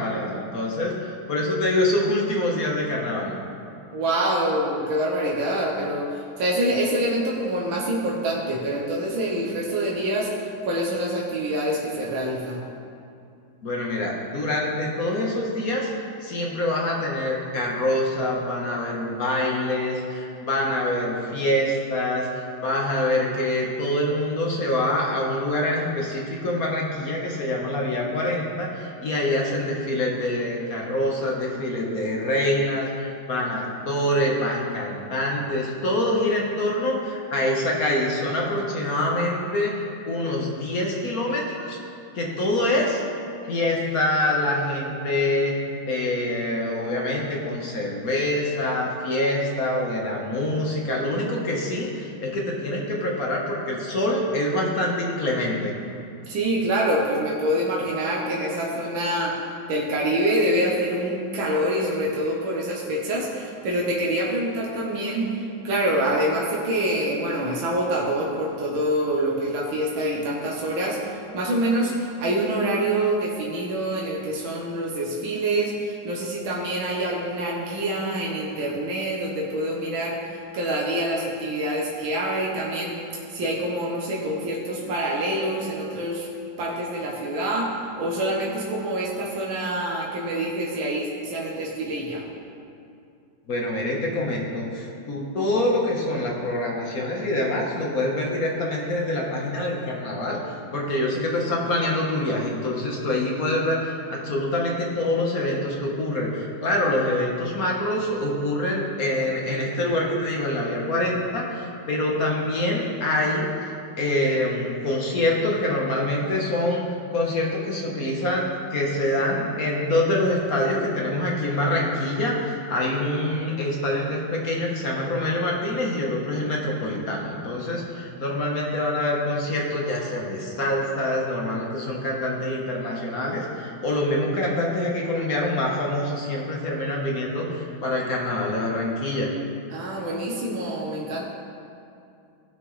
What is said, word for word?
Entonces, por eso te digo, esos últimos días de carnaval. Wow, qué barbaridad, pero, o sea, es el, es el evento como el más importante, pero entonces el resto de días, ¿cuáles son las actividades que se realizan? Bueno, mira, durante todos esos días siempre vas a tener carrozas, van a haber bailes, van a haber fiestas, vas a ver que todo el mundo se va a un lugar en específico en Barranquilla que se llama la Vía cuarenta y ahí hacen desfiles de carrozas, desfiles de reinas, van actores, van cantantes, todo gira en torno a esa calle. Son aproximadamente unos diez kilómetros que todo es fiesta, la gente, eh, obviamente con cerveza, fiesta, buena música. Lo único que sí es que te tienes que preparar porque el sol es bastante inclemente. Sí, claro, pues me puedo imaginar que en esa zona del Caribe debe hacer un calor y sobre todo por esas fechas, pero te quería preguntar también, claro, además de que, bueno, es agotador por todo lo que es la fiesta y tantas horas, más o menos hay un horario definido en el que son los desfiles, no sé si también hay alguna guía en internet donde puedo mirar cada día las actividades que hay, también si hay como, no sé, conciertos paralelos en otras partes de la ciudad, o solamente es como esta zona que me dices y ahí se hace el desfile y ya. Bueno, mire, te comento, tú todo lo que son las programaciones y demás lo puedes ver directamente desde la página del carnaval, porque yo sé que tú estás planeando tu viaje, entonces tú ahí puedes ver absolutamente todos los eventos que ocurren. Claro, los eventos macros ocurren en, en este lugar que te digo, en la Vía cuarenta, pero también hay eh, conciertos que normalmente son conciertos que se utilizan, que se dan en dos de los estadios que tenemos aquí en Barranquilla. Hay un estadio que es pequeño que se llama Romelio Martínez y el otro es el Metropolitano. Entonces, normalmente van a haber conciertos ya sean de salsas, normalmente son cantantes internacionales, o los mismos cantantes aquí colombianos más famosos siempre terminan viniendo para el Carnaval de Barranquilla. Ah, buenísimo, me encanta.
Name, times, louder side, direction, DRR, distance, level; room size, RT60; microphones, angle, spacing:
voice 1, 0.0-3.3 13.6-15.9 16.2-39.7 40.1-41.8 42.1-43.0 43.4-45.6 45.9-55.7 93.5-113.5 114.0-116.8 117.1-118.4 118.7-139.3, left 1 dB, 50° left, -1 dB, 1.5 m, -25 dB
voice 2, 3.9-6.1 6.4-12.6 56.3-59.3 59.7-65.4 65.6-80.3 80.5-83.0 83.3-86.3 86.6-87.7 88.0-92.2 139.7-141.3, right 1 dB, 80° right, -3 dB, 1.8 m, -26 dB
17.0 x 6.1 x 3.2 m, 2.5 s
omnidirectional pair, 2.1 m